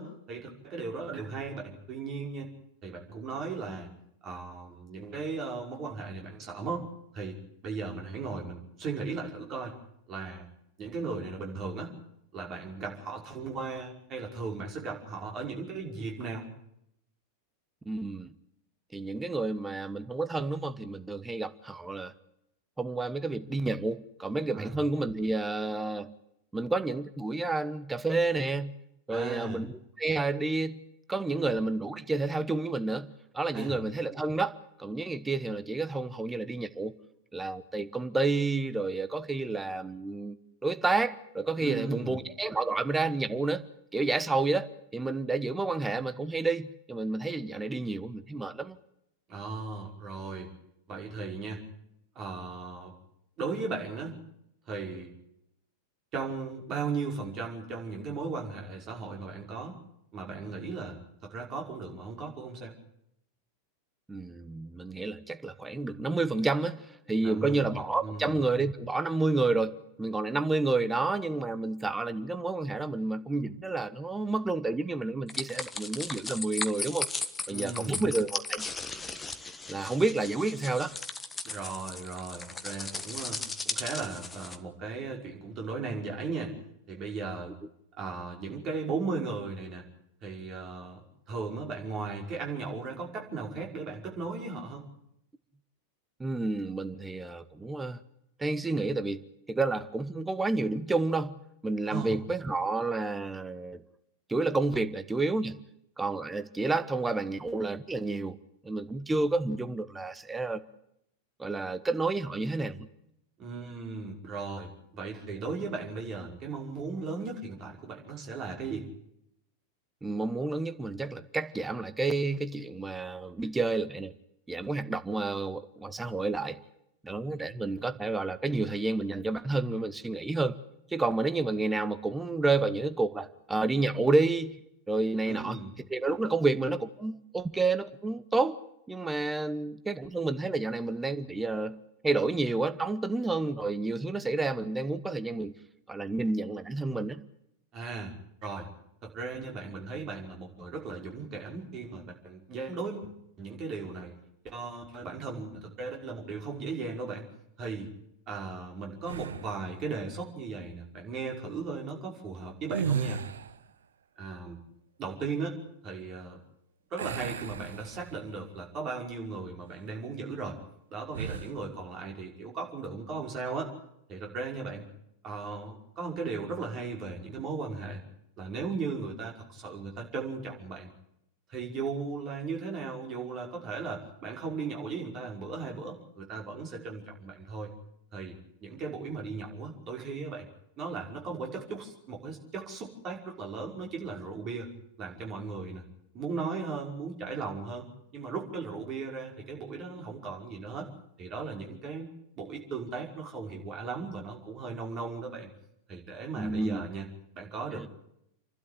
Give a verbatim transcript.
Thì thực ra cái điều đó là điều hay bạn. Tuy nhiên nha, thì bạn cũng nói là, ờ, những cái, ơ, mối quan hệ này bạn sợ mất, thì bây giờ mình hãy ngồi mình suy nghĩ lại thử coi là những cái người này là bình thường á, là bạn gặp họ thông qua hay là thường bạn sẽ gặp họ ở những cái dịp nào? Ừm, thì những cái người mà mình hông có thân, đúng hông? Thì mình thường hay gặp họ là thông qua mấy cái việc đi nhậu, còn mấy người bạn thân của mình thì, ờ, mình có những cái buổi, a, cà phê nè, rồi, à, mình À. hay, a, đi có những người là mình rủ đi chơi thể thao chung với mình nữa, đó là những người À. mình thấy là thân đó. Còn những người kia thì là chỉ có thông hầu như là đi nhậu, là tiệc công ty, rồi, à, có khi là, ừm, đối tác, rồi có khi là buồn buồn Ừm. chán chán họ gọi mình ra nhậu nữa, kiểu giả sầu vậy đó. Thì mình để giữ mối quan hệ mà cũng hay đi, nhưng mà mình thấy dạo này đi nhiều quá mình thấy mệt lắm á. Ờ, rồi. Vậy thì nha, ờ, đối với bạn á, thì trong bao nhiêu phần trăm trong những cái mối quan hệ xã hội mà bạn có, mà bạn nghĩ là thật ra có cũng được mà hông có cũng hông sao? Ừm, mình nghĩ là chắc là khoảng được năm mươi phần trăm á, thì năm coi mươi như là phần trăm, bỏ một trăm ừm. người đi, mình bỏ năm mươi người rồi, mình còn lại năm mươi người đó. Nhưng mà mình sợ là những cái mối quan hệ đó mình mà không giữ á là nó mất luôn, tại giống như mình nãy mình chia sẻ bạn mình muốn giữ là mười người, đúng hông? Bây giờ còn bốn mươi Ừm. người còn lại là hông biết là giải quyết sao đó. Rồi, rồi, thật ra cũng, ơ, cũng khá là, ờ, một cái chuyện cũng tương đối nan giải nha. Thì bây giờ, ờ, những cái bốn mươi người này nè, thì, ờ, thường á bạn ngoài cái ăn nhậu ra có cách nào khác để bạn kết nối với họ hông? Ừm, mình thì, ờ, cũng, ơ, đang suy nghĩ tại vì thiệt ra là cũng hông có quá nhiều điểm chung đâu. Mình làm việc Ồ. với họ là chủ yếu là công việc là chủ yếu nè, còn lại là chỉ đó thông qua bàn nhậu là rất là nhiều, nên mình cũng chưa có hình dung được là sẽ, gọi là, kết nối với họ như thế nào nữa. Ừm, rồi. Vậy thì đối với bạn bây giờ cái mong muốn lớn nhất hiện tại của bạn nó sẽ là cái gì? Ừm, mong muốn lớn nhất của mình chắc là cắt giảm lại cái cái chuyện mà đi chơi lại nè, giảm cái hoạt động, ờ, ngoài xã hội lại. Đó, để mình có thể, gọi là, có nhiều thời gian mình dành cho bản thân để mình suy nghĩ hơn. Chứ còn mà nếu như mà ngày nào mà cũng rơi vào những cái cuộc là, ờ, đi nhậu đi, rồi này nọ, Ừm. thì thiệt là lúc đó công việc mình nó cũng ô kê, nó cũng tốt. Nhưng mà cái bản thân mình thấy là dạo này mình đang bị, ờ, thay đổi nhiều quá, nóng tính hơn, rồi nhiều thứ nó xảy ra, mình đang muốn có thời gian mình, gọi là, nhìn nhận lại bản thân mình á. À, rồi. Thật ra nha bạn, mình thấy bạn là một người rất là dũng cảm khi mà bạn dám đối mặt những cái điều này cho cho bản thân, mà thực ra đây là một điều không dễ dàng đâu bạn. Thì, à, mình có một vài cái đề xuất như vầy nè, bạn nghe thử coi nó có phù hợp với bạn hông nha. À, đầu tiên á, thì, ờ, rất là hay khi mà bạn đã xác định được là có bao nhiêu người mà bạn đang muốn giữ rồi. Đó có nghĩa là những người còn lại thì, kiểu, có cũng được, hông có hông sao á. Thì thực ra nha bạn, ờ, có một cái điều rất là hay về những cái mối quan hệ là nếu như người ta thật sự người ta trân trọng bạn, thì dù là như thế nào, dù là có thể là bạn không đi nhậu với người ta một bữa, hai bữa, người ta vẫn sẽ trân trọng bạn thôi. Thì những cái buổi mà đi nhậu á, đôi khi á bạn, nó là nó có một cái chất chúc x một cái chất xúc tác rất là lớn, đó chính là rượu bia, làm cho mọi người nè, muốn nói hơn, muốn trải lòng hơn. Nhưng mà rút cái rượu bia ra thì cái buổi đó nó hổng còn cái gì nữa hết, thì đó là những cái buổi tương tác nó không hiệu quả lắm và nó cũng hơi nông nông đó bạn. Thì để mà bây Ừm. giờ nha, bạn có được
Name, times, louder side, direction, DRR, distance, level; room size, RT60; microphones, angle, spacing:
voice 1, 0.0-2.5 2.8-3.9 4.2-6.8 7.1-7.3 7.6-9.7 10.1-10.5 10.8-11.9 12.3-16.4 24.5-24.7 29.1-29.6 33.5-33.8 41.6-42.2 49.3-50.5 50.9-51.6 52.2-52.9 53.4-54.2 54.7-55.1 56.1-59.8 60.1-61.0 61.2-62.7 67.2-67.7 68.0-68.3 77.5-78.0 81.4-86.6 86.9-87.5 88.0-89.8 90.2-91.0 91.3-94.8 101.9-102.2 113.4-118.9 135.3-135.7 147.7-148.2 148.4-148.7 149.0-153.1 153.4-154.1 154.4-157.3 157.6-157.9 158.3-163.2 164.2-164.6 165.0-165.6 165.8-166.4 166.9-170.6 170.9-173.7 174.1-174.9 175.2-178.0 178.4-180.9 181.5-187.7 188.1-188.3 188.6-190.5 190.8-194.7 195.0-195.8 196.1-197.9 198.1-200.9 201.2-202.1 202.4-205.5 205.9-207.1 207.3-207.9, right 4 dB, 35° right, 1 dB, 5.7 m, -37 dB
voice 2, 17.8-18.3 18.9-22.1 22.8-26.1 26.5-28.7 29.1-30.8 31.1-36.9 37.3-40.4 40.6-48.8 64.1-77.1 77.5-78.7 79.7-80.9 96.2-98.0 98.4-99.2 99.5-103.8 104.3-105.6 106.0-108.4 108.6-110.6 111.4-112.9 120.0-124.1 124.5-126.6 127.0-130.6 130.9-134.6 134.9-135.6 135.9-138.6 138.9-145.5 145.9-147.2 206.4-206.8 207.7-207.9, right 3 dB, 10° right, 12 dB, 1.2 m, -30 dB
sound 1, 75.3-84.6, left 3 dB, 10° left, 1.5 m, -36 dB
sound 2, 159.0-159.7 162.6-163.7 167.0-168.4 168.9-169.1 171.1-171.6, right 7 dB, 65° right, 1.2 m, -34 dB
29.5 x 12.0 x 9.8 m, 0.77 s
figure-of-eight pair, 90°, 0 cm